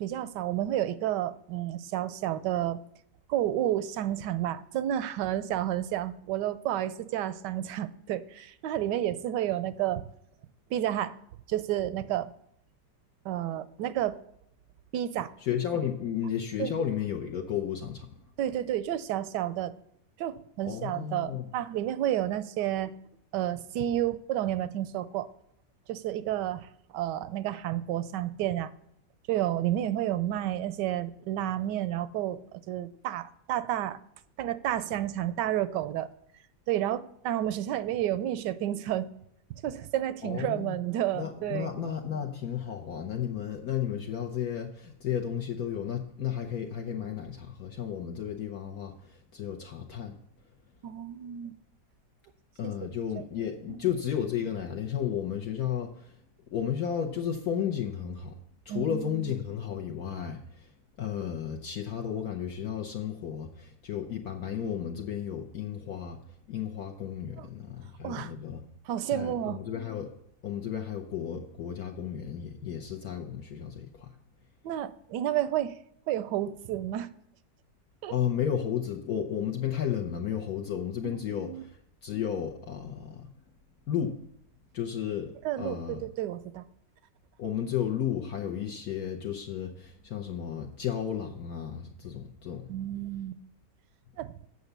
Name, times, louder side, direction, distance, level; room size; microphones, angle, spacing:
voice 1, 0.0-2.8 3.3-10.0 10.7-11.1 11.5-12.3 13.2-14.2 14.9-15.3 16.6-16.7 18.4-19.7 20.2-22.9 23.3-25.3 25.9-26.7 26.9-28.7 29.3-34.0 34.4-36.1 36.7-39.1 39.6-41.7 50.8-51.5 52.6-52.7 53.2-53.3 53.7-53.8 58.7-59.2 67.4-67.5 68.0-68.3 68.9-69.6 74.6-75.8 76.1-77.1 78.0-78.1 81.0-81.6 85.4-86.6 92.7-93.4 94.2-94.3, right 12 dB, 80° right, 1.2 m, -31 dB
voice 2, 15.4-18.2 20.6-21.5 40.2-40.8 41.1-50.2 52.6-56.2 56.5-58.4 58.7-60.7 61.0-66.2 66.5-68.6 69.1-70.1 70.4-74.1 78.1-83.3 83.9-84.2 84.7-86.0 87.4-92.7, left 9 dB, 65° left, 1.2 m, -33 dB
8.2 x 6.9 x 6.6 m
omnidirectional pair, 1.9 m